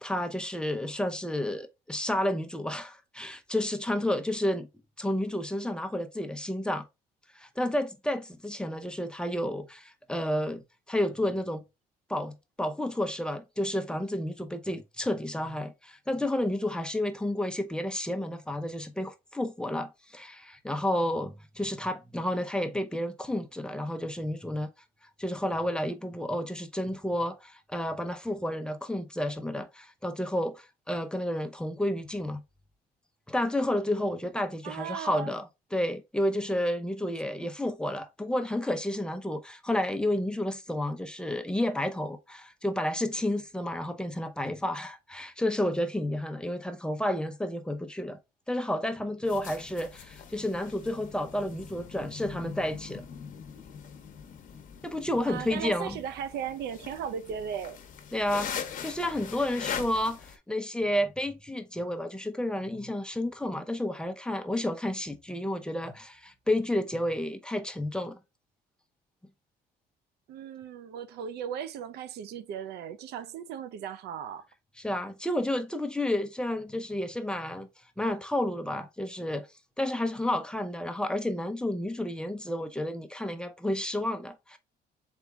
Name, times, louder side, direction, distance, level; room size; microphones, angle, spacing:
voice 1, 0.0-4.7 5.0-6.9 7.3-10.6 10.9-11.6 12.1-24.7 25.2-32.4 33.3-48.2 48.5-53.1 54.8-56.0 58.1-58.5 58.8-68.2 74.8-77.7 78.0-79.5 79.8-84.6, left 1 dB, 5° left, 0.7 m, -31 dB
voice 2, 34.6-35.3 55.2-57.8 70.3-74.5, right 8 dB, 75° right, 0.6 m, -37 dB
sound 1, 49.3-60.4, left 8 dB, 50° left, 0.9 m, -42 dB
4.0 x 3.6 x 3.5 m
cardioid pair, 110°, 17 cm